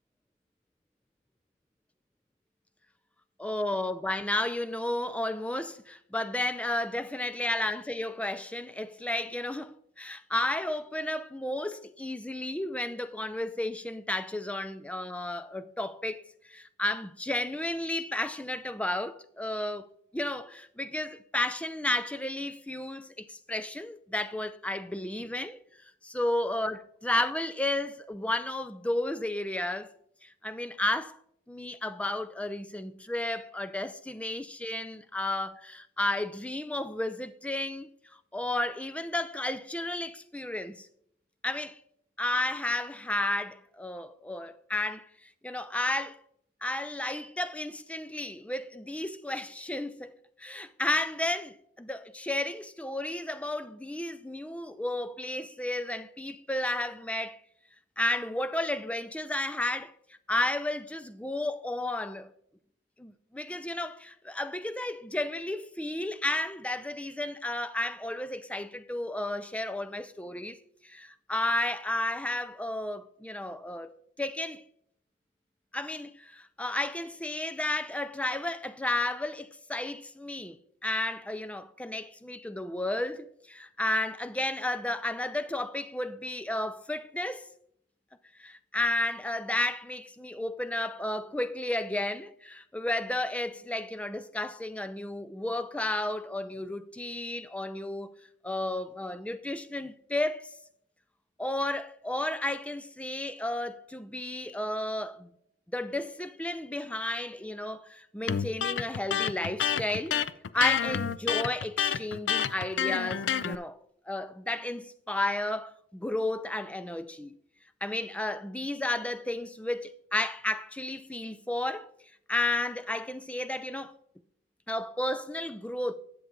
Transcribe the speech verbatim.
Oh, by now you know almost, but then uh, definitely I'll answer your question. It's like, you know, I open up most easily when the conversation touches on uh, uh, topics I'm genuinely passionate about. Uh, you know, because passion naturally fuels expression. That what I believe in. So, uh, travel is one of those areas. I mean, ask me about a recent trip, a destination uh, I dream of visiting, or even the cultural experience. I mean, I have had, uh, uh, and you know, I'll I'll light up instantly with these questions, and then the sharing stories about these new uh, places and people I have met and what all adventures I had. I will just go on because you know uh, because I genuinely feel, and that's the reason uh, I'm always excited to uh, share all my stories. I i have uh, you know uh, taken, I mean, uh, I can say that a travel a travel excites me and uh, you know connects me to the world. And again, uh, the another topic would be uh, fitness, and uh, that makes me open up uh, quickly again, whether it's like you know discussing a new workout or new routine or new uh, uh, nutrition tips, or or I can say uh, to be uh, the discipline behind you know maintaining a healthy lifestyle. I enjoy exchanging ideas, you know uh, that inspire growth and energy. I mean, uh, these are the things which I actually feel for. And I can say that you know uh, personal growth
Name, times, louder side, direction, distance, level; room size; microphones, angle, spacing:
voice 1, 3.4-19.9 20.1-25.6 26.0-29.9 30.2-31.2 31.5-37.9 38.3-40.9 41.4-41.8 42.2-46.2 46.6-50.1 50.4-57.4 58.0-59.9 60.3-62.3 63.0-70.6 70.8-73.9 74.2-74.6 75.7-87.5 88.4-98.1 98.4-100.5 101.4-105.3 105.7-110.2 110.5-113.8 114.1-117.4 117.8-121.9 122.3-123.9 124.7-125.9, left 1 dB, 5° left, 0.4 m, -32 dB
Electric guitar, 108.3-113.6, left 8 dB, 80° left, 0.4 m, -28 dB
10.5 x 7.5 x 3.8 m
head